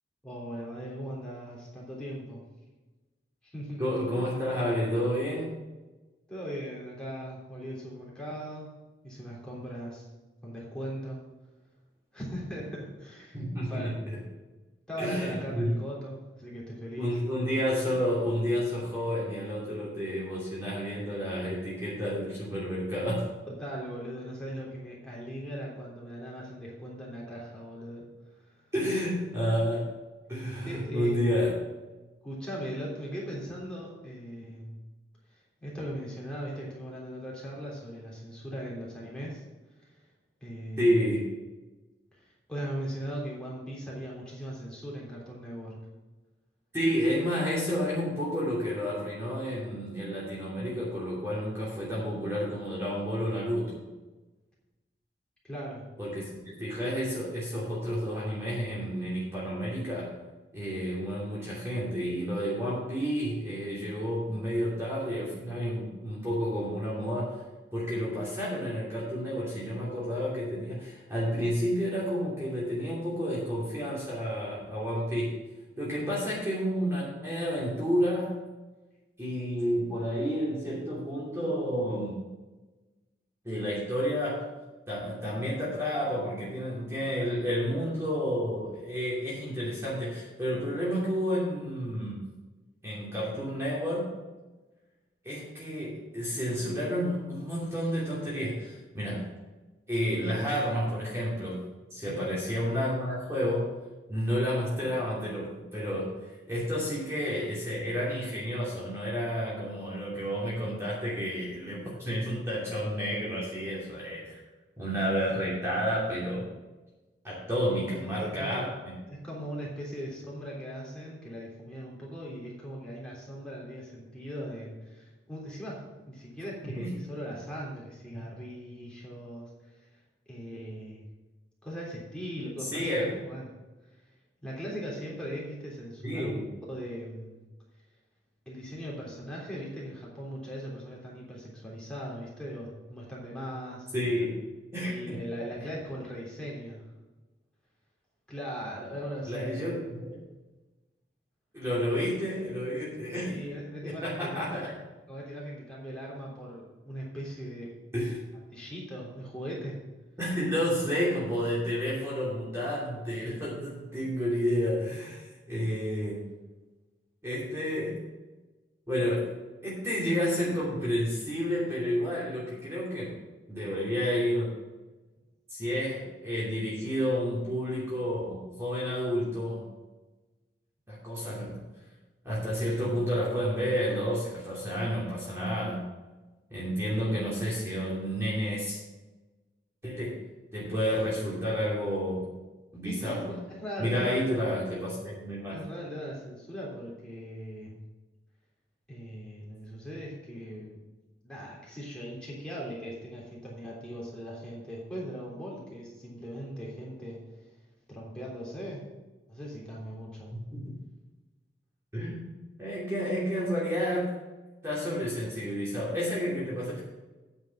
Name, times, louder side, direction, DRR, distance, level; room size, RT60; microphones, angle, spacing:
voice 1, 0.2-2.4 3.4-3.8 6.3-10.1 10.4-11.2 12.1-13.9 14.9-17.2 23.5-28.0 28.5-28.7 30.6-31.2 32.2-34.8 35.6-39.4 39.8-39.9 40.4-41.0 42.5-45.8 55.4-55.9 76.0-76.1 102.1-102.2 117.7-118.7 119.1-129.5 130.3-131.0 131.6-133.4 134.4-136.3 136.7-137.4 138.4-143.9 144.8-146.9 148.3-149.6 153.2-154.6 155.1-157.7 158.5-159.8 192.8-194.2 195.5-197.8 198.9-200.8 201.2-207.2 207.9-208.9 209.3-210.4, equal, 5° left, -5 dB, 3.4 m, -39 dB
voice 2, 3.8-5.6 13.3-13.9 15.0-15.7 17.0-23.2 28.7-29.9 30.3-31.6 40.8-41.3 46.7-53.8 56.0-60.1 60.5-67.4 67.7-75.4 75.8-78.4 79.2-82.2 83.4-84.5 84.9-92.2 92.8-94.1 95.2-99.3 99.9-101.7 101.9-103.8 104.1-106.2 106.5-114.4 114.8-116.5 117.2-118.9 126.6-126.9 132.7-133.2 136.0-136.5 143.9-144.4 144.7-145.2 145.6-145.7 149.3-150.2 151.5-153.3 153.8-154.7 157.9-158.2 160.2-166.2 167.2-168.0 168.9-169.3 169.6-173.2 173.5-174.6 175.5-179.7 180.9-181.6 182.2-185.8 186.5-188.8 189.8-190.2 190.5-192.3 192.7-193.3 193.8-195.6 210.5-210.7 211.9-212.3 212.6-214.1 214.6-216.8, equal, 15° right, -7 dB, 2.8 m, -30 dB
9.3 x 7.7 x 5.7 m, 1.1 s
head